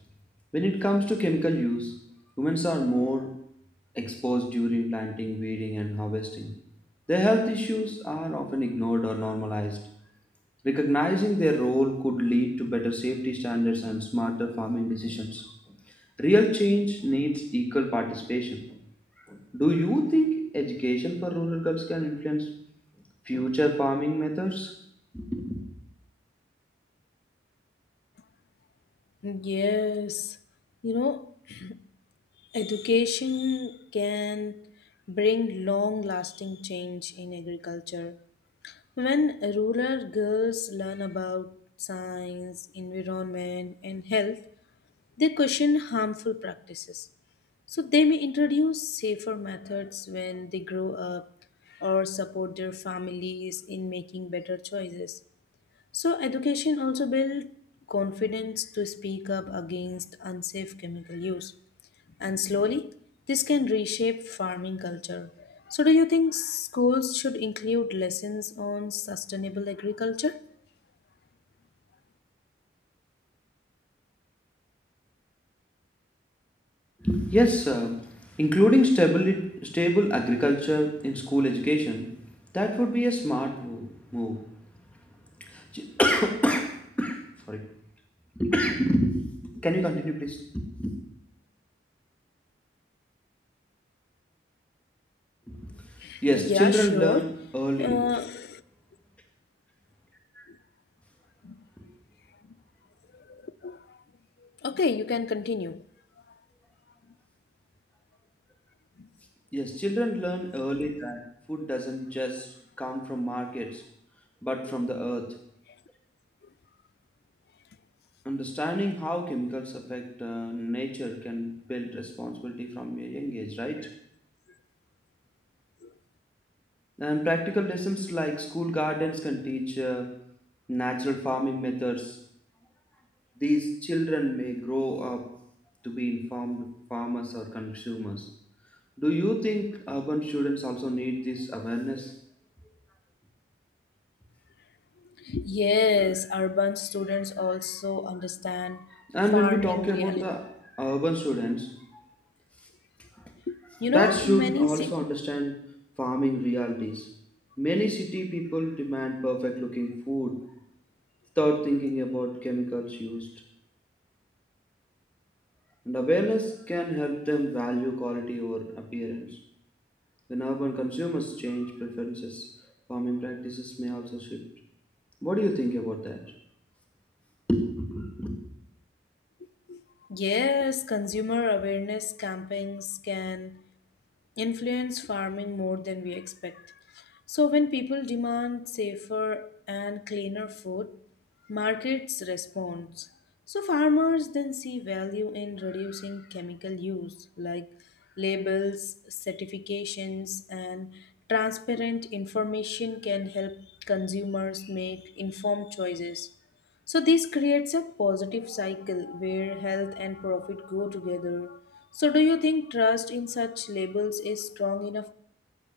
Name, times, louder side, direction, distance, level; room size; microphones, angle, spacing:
voice 1, 0.5-1.9 2.4-3.3 4.0-6.5 7.1-9.8 10.6-15.4 16.2-18.8 19.3-22.5 23.3-24.7 25.1-25.6 77.0-78.0 78.4-82.1 82.5-83.9 84.1-84.4 85.5-86.7 87.0-87.2 87.5-87.6 88.4-90.9 95.5-95.6 96.2-98.0 101.8-101.9 109.5-111.2 111.5-112.5 112.8-113.8 114.4-115.3 118.3-123.9 127.0-130.1 130.7-132.2 133.4-135.2 135.8-138.3 139.0-142.1 149.1-150.4 150.7-152.0 153.8-155.6 156.0-157.1 157.6-160.4 161.4-163.3 165.9-169.3 170.3-172.5 172.9-174.4 175.2-176.2 177.5-178.4, equal, 10° left, 1.9 m, -27 dB
voice 2, 29.2-30.4 30.8-31.9 32.5-34.7 35.1-38.2 38.6-44.5 45.2-47.1 47.7-51.3 51.7-55.2 55.9-57.5 57.9-61.5 62.2-62.9 63.3-70.4 96.0-97.3 97.8-98.6 100.5-100.6 101.4-101.6 103.3-104.0 104.6-105.8 109.0-109.1 111.6-111.7 125.8-125.9 145.2-148.9 149.3-150.2 153.5-154.9 179.7-179.8 180.1-183.6 184.4-186.6 187.3-191.0 191.5-193.1 193.5-197.7 198.2-201.0 201.3-206.3 206.9-215.1, left 5 dB, 60° left, 0.4 m, -28 dB
15.0 x 8.7 x 7.2 m
head